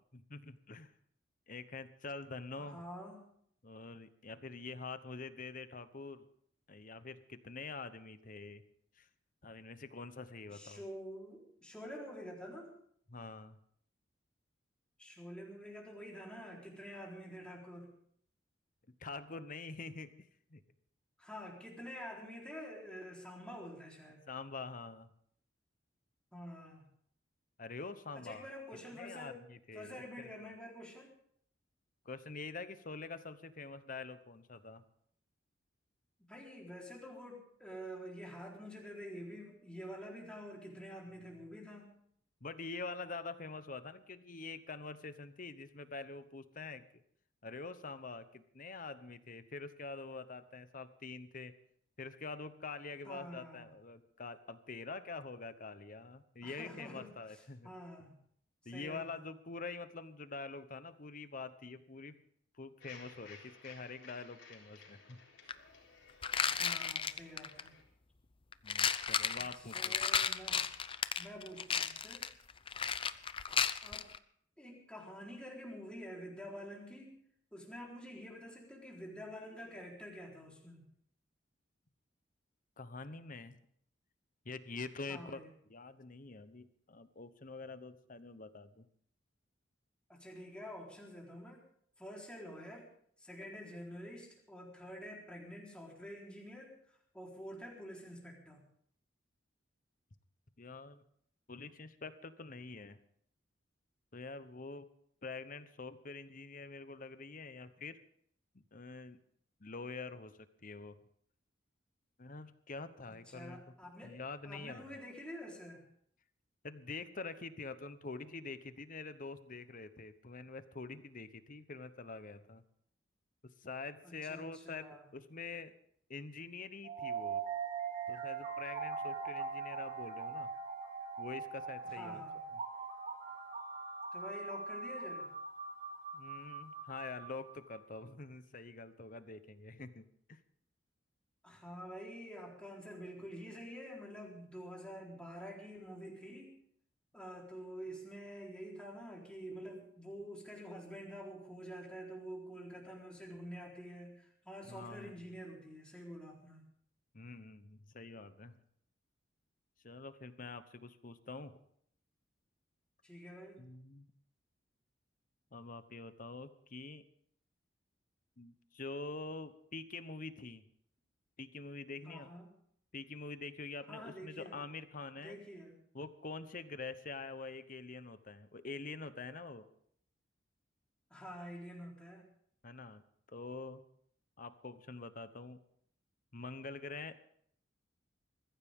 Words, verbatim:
एक है चल धन्नो, हाँ। और या फिर ये हाथ मुझे दे दे ठाकुर, या फिर कितने आदमी थे। अब इनमें से कौन सा सही बताऊं। शो शोले मूवी का था ना। हाँ। शोले मूवी का तो वही था ना, कितने आदमी थे ठाकुर। ठाकुर नहीं। हाँ, कितने आदमी थे, अ, सांबा बोलता है शायद। सांबा, हाँ। हाँ। अरे ओ अच्छा, सांबा, एक बार क्वेश्चन फिर कितने से आदमी थे। फिर से रिपीट करना एक बार क्वेश्चन। क्वेश्चन यही था कि शोले का सबसे फेमस डायलॉग कौन सा था। भाई वैसे तो वो अ, ये हाथ मुझे दे दे, ये भी ये वाला भी था, और कितने आदमी थे वो भी था। बट ये वाला ज्यादा फेमस हुआ था ना, क्योंकि ये एक कन्वर्सेशन थी जिसमें पहले वो पूछते हैं कि अरे ओ सांबा कितने आदमी थे, फिर उसके बाद वो बताते हैं साहब तीन थे। फिर उसके बाद वो कालिया के पास जाता हाँ। है, का, अब तेरा क्या होगा कालिया। ये भी फेमस था वैसे। हाँ, तो सही ये वाला जो बात। पूरा ही मतलब जो डायलॉग था ना, पूरी बात थी ये पूरी फेमस हो रही थी, इसके हर एक डायलॉग फेमस है। हाँ, सही बात है। हम्म, चलो बात तो पूछो। मैं मैं पूछता हूँ आपसे। आप, एक कहानी करके मूवी है विद्या बालन की, उसमें आप मुझे ये बता सकते हो कि विद्या बालन का कैरेक्टर क्या था उसमें। कहानी में, यार ये तो हाँ एक भाई। और याद नहीं है अभी। आप ऑप्शन वगैरह दो तो शायद मैं बता दूं। अच्छा ठीक है, ऑप्शंस देता हूँ मैं। फर्स्ट है लॉयर, सेकंड है जर्नलिस्ट, और थर्ड है प्रेग्नेंट सॉफ्टवेयर इंजीनियर, और फोर्थ है पुलिस इंस्पेक्टर। यार पुलिस इंस्पेक्टर तो नहीं है, तो यार वो प्रेग्नेंट सॉफ्टवेयर इंजीनियर मेरे को लग रही है, या फिर लॉयर हो सकती है वो। यार क्या था एक बार, अच्छा, मेरे आपने को याद नहीं आपने आ मूवी रहा। देखी थी वैसे। यार देख तो रखी थी, मतलब थोड़ी सी देखी थी, मेरे दोस्त देख रहे थे तो मैंने बस थोड़ी सी देखी थी, फिर मैं चला गया था। तो शायद से अच्छा यार वो अच्छा। शायद उसमें इंजीनियर ही थी वो। तो शायद प्रेग्नेंट सॉफ्टवेयर इंजीनियर आप बोल रहे हो ना, वो इसका शायद सही हाँ आंसर है। हाँ, तो भाई लॉक कर दिया जाए। हम्म, हाँ यार लोग तो करता हूँ। सही गलत होगा देखेंगे। हाँ भाई, आपका आंसर बिल्कुल ही सही है। मतलब दो हज़ार बारह की मूवी थी। अ, तो इसमें यही था ना कि मतलब वो उसका जो हस्बैंड था वो खो जाता है, तो वो कोलकाता में उसे ढूंढने आती है। हाँ, सॉफ्टवेयर हाँ। इंजीनियर होती है, सही बोला आपने। हम्म हम्म, सही बात है। चलो फिर मैं आपसे कुछ पूछता हूँ। ठीक है भाई। हम्म, अब आप ये बताओ कि जो पीके मूवी थी, पीके मूवी देखनी हाँ है आप। हाँ। पीके मूवी देखी होगी आपने, हाँ हाँ, उसमें जो देखिए ना। आमिर खान है देखिए। वो कौन से ग्रह से आया हुआ एक एलियन होता है, वो एलियन होता है ना वो, हाँ, एलियन होता है। है ना। तो आपको ऑप्शन बताता हूँ। मंगल ग्रह,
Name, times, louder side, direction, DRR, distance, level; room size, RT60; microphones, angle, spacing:
voice 1, 0.1-0.9 1.5-2.8 3.6-6.3 6.7-8.6 9.0-9.1 9.4-10.8 13.1-13.6 19.0-20.6 24.3-25.1 27.6-28.5 28.9-30.3 32.0-34.8 42.4-46.9 47.4-51.5 52.0-57.7 58.6-62.2 62.6-65.2 65.5-65.6 68.6-69.9 82.8-83.6 84.4-85.4 85.7-88.8 100.6-101.0 101.5-103.0 104.1-104.9 105.2-108.0 108.5-109.2 109.6-111.0 112.2-113.7 114.0-114.9 116.6-122.6 123.6-125.7 126.1-127.4 128.1-130.5 131.2-132.2 132.5-132.6 136.1-140.4 154.7-155.1 157.1-158.6 159.8-161.5 163.6-164.1 165.5-167.0 168.4-170.6 171.4-172.3 172.9-175.4 175.9-179.7 182.6-183.0 183.3-183.8 184.4-185.6 186.3-187.1, left 3 dB, 45° left, 12 dB, 1.0 m, -46 dB
voice 2, 2.6-3.2 10.5-12.7 15.0-17.9 21.2-24.3 26.3-26.9 28.1-29.4 29.7-31.1 36.2-41.9 53.1-53.7 56.4-58.2 58.6-59.2 66.4-67.7 69.4-70.6 71.2-72.3 73.8-74.1 74.6-77.2 77.5-80.9 85.1-85.5 90.1-91.6 92.0-92.9 93.2-96.8 97.1-98.6 113.1-114.1 114.4-115.8 124.0-125.0 131.8-132.4 134.1-135.3 141.4-146.6 147.1-156.6 158.1-158.2 163.0-163.6 172.1-172.5 173.9-174.6 175.2-175.8 181.1-182.3, equal, 5° left, -2 dB, 4.0 m, -48 dB
sound 1, 62.8-67.8, left 4 dB, 85° left, 4.1 m, -58 dB
sound 2, 65.5-65.6 66.2-67.7 68.5-74.2, left 7 dB, 30° left, 0.5 m, -34 dB
flutey loop, 126.8-137.8, right 5 dB, 45° right, 2.8 m, -41 dB
22.0 x 15.0 x 3.7 m, 0.64 s
head